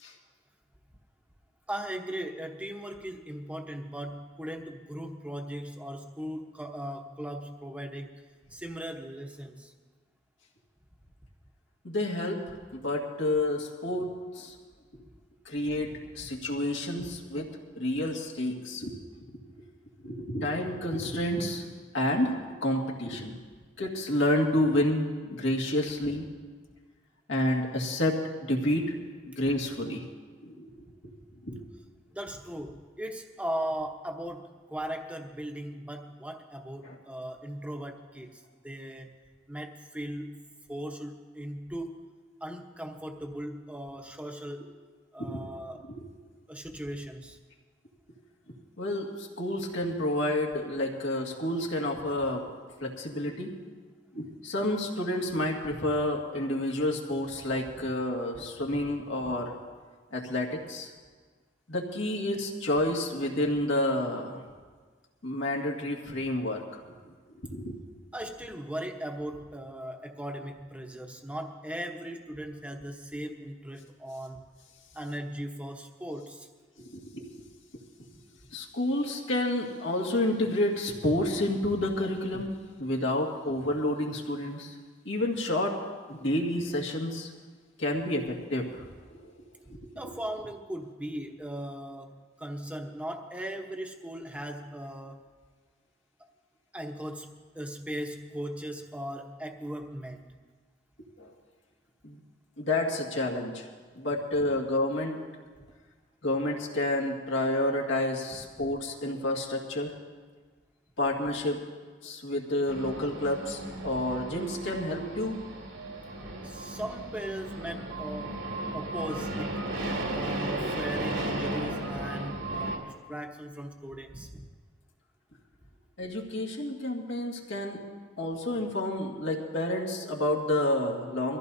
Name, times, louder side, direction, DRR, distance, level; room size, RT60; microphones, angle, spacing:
voice 1, 1.7-8.2 8.5-9.7 15.9-16.3 17.0-17.1 32.1-39.1 39.5-40.4 40.7-42.1 42.4-44.7 45.1-45.8 46.5-47.4 59.2-59.3 68.1-74.4 74.9-76.5 90.0-95.3 96.7-100.3 108.6-108.7 116.4-118.5 118.7-119.6 120.1-124.5, right 1 dB, 5° right, 3 dB, 1.0 m, -38 dB
voice 2, 11.8-14.5 14.9-15.0 15.5-15.9 16.1-17.5 17.8-18.9 19.2-19.4 20.0-21.7 21.9-23.4 23.8-26.2 27.3-28.2 28.5-28.9 29.3-30.0 30.4-31.1 31.4-31.6 36.8-37.0 45.2-45.4 45.8-46.1 48.8-52.5 52.8-53.5 54.1-59.5 60.1-60.9 61.7-64.4 65.2-67.0 67.4-67.8 76.8-77.4 77.7-78.1 78.5-82.5 82.8-84.7 85.1-85.8 86.1-87.3 87.8-89.2 89.6-89.8 90.0-90.1 101.2-101.3 102.0-102.2 102.6-103.7 104.0-105.2 106.2-109.9 111.0-111.6 112.0-115.4 126.0-127.8 128.2-131.4, left 1 dB, 80° left, -1 dB, 2.0 m, -30 dB
sound 1, 112.7-122.8, right 1 dB, 75° right, 2.7 m, -35 dB
23.5 x 15.0 x 2.7 m, 1.5 s
head